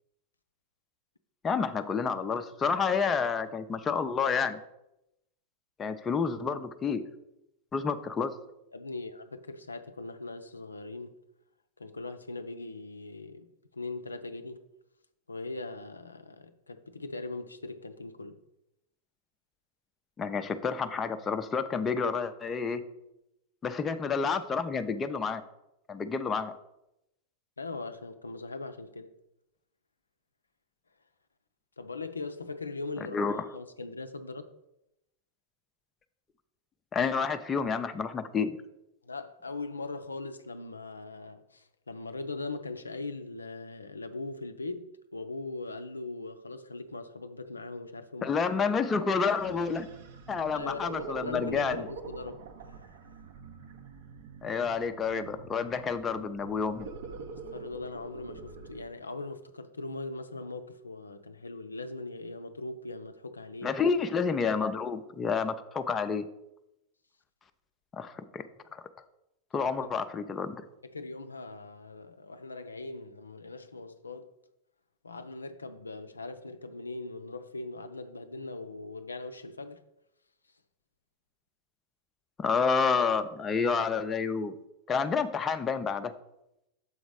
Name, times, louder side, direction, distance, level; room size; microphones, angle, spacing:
voice 1, 1.4-4.6 5.8-7.0 7.7-8.3 20.2-22.8 23.6-25.4 25.9-26.5 33.1-33.4 36.9-38.6 48.2-49.9 50.3-51.8 54.4-56.9 63.6-66.2 67.9-68.4 69.5-70.6 82.4-84.5 84.9-86.1, left 5 dB, 20° left, 0.5 m, -29 dB
voice 2, 8.7-11.2 11.8-14.6 15.3-18.4 27.6-29.1 31.8-34.5 39.0-48.4 50.5-52.4 52.7-52.8 57.3-63.7 70.8-74.3 75.0-79.8, left 3 dB, 80° left, 0.4 m, -40 dB
sound 1, 49.4-58.9, right 4 dB, 55° right, 0.8 m, -45 dB
7.0 x 4.0 x 4.8 m
figure-of-eight pair, 90°, 0 cm